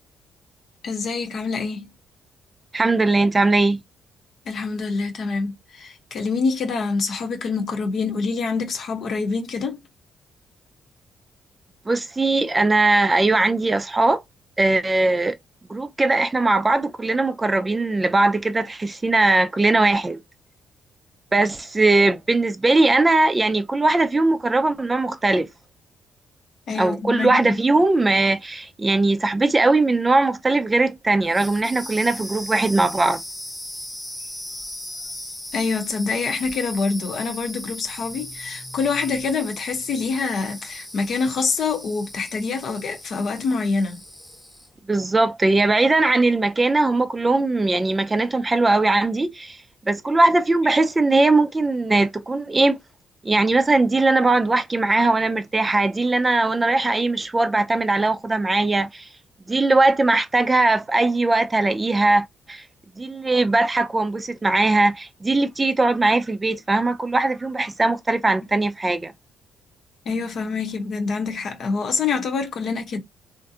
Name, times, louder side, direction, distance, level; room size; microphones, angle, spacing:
voice 1, 0.8-1.9 4.5-9.8 26.7-27.6 35.5-44.0 70.1-73.0, left 4 dB, 60° left, 0.7 m, -26 dB
voice 2, 2.7-3.8 11.9-14.2 14.6-15.4 15.7-20.2 21.3-25.5 26.8-33.2 44.9-49.6 49.9-52.8 53.2-59.1 59.5-62.6 63.0-69.1, right 2 dB, 20° right, 0.4 m, -20 dB
sound 1, 31.2-44.8, left 1 dB, 10° left, 0.9 m, -37 dB
2.5 x 2.1 x 2.6 m
cardioid pair, 90°, 0 cm